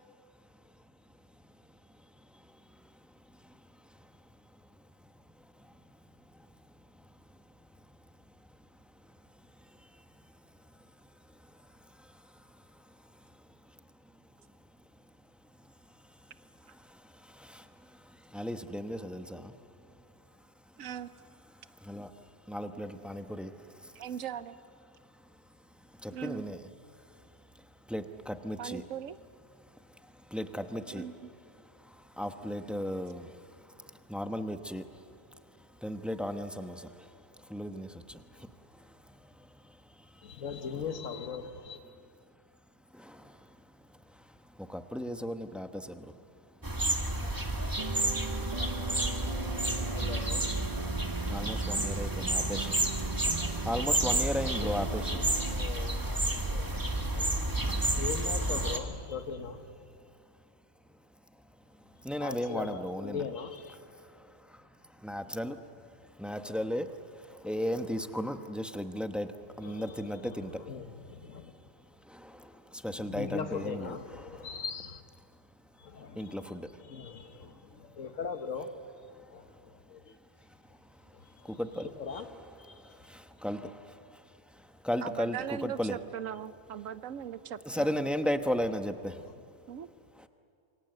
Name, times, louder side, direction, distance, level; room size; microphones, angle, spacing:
voice 1, 0.0-40.4 41.8-50.3 50.6-58.0 59.8-63.2 63.7-74.6 75.3-78.0 79.1-86.0 86.7-90.3, equal, ahead, 0.9 m, -40 dB
voice 2, 20.8-21.1 24.0-24.6 26.1-26.4 28.6-29.1 30.9-31.1 85.3-87.6 89.7-89.9, right 9 dB, 90° right, 1.2 m, -39 dB
voice 3, 40.2-41.8 49.4-50.5 55.5-59.8 62.2-63.8 69.7-69.8 70.7-71.5 73.1-75.0 75.8-76.4 76.9-80.2 81.0-81.5 82.0-82.2 82.6-83.0, left 6 dB, 80° left, 1.6 m, -40 dB
sound 1, 46.6-58.8, right 1 dB, 15° right, 1.3 m, -31 dB
sound 2, 47.8-55.6, right 4 dB, 35° right, 0.6 m, -40 dB
27.0 x 24.0 x 7.9 m
omnidirectional pair, 1.3 m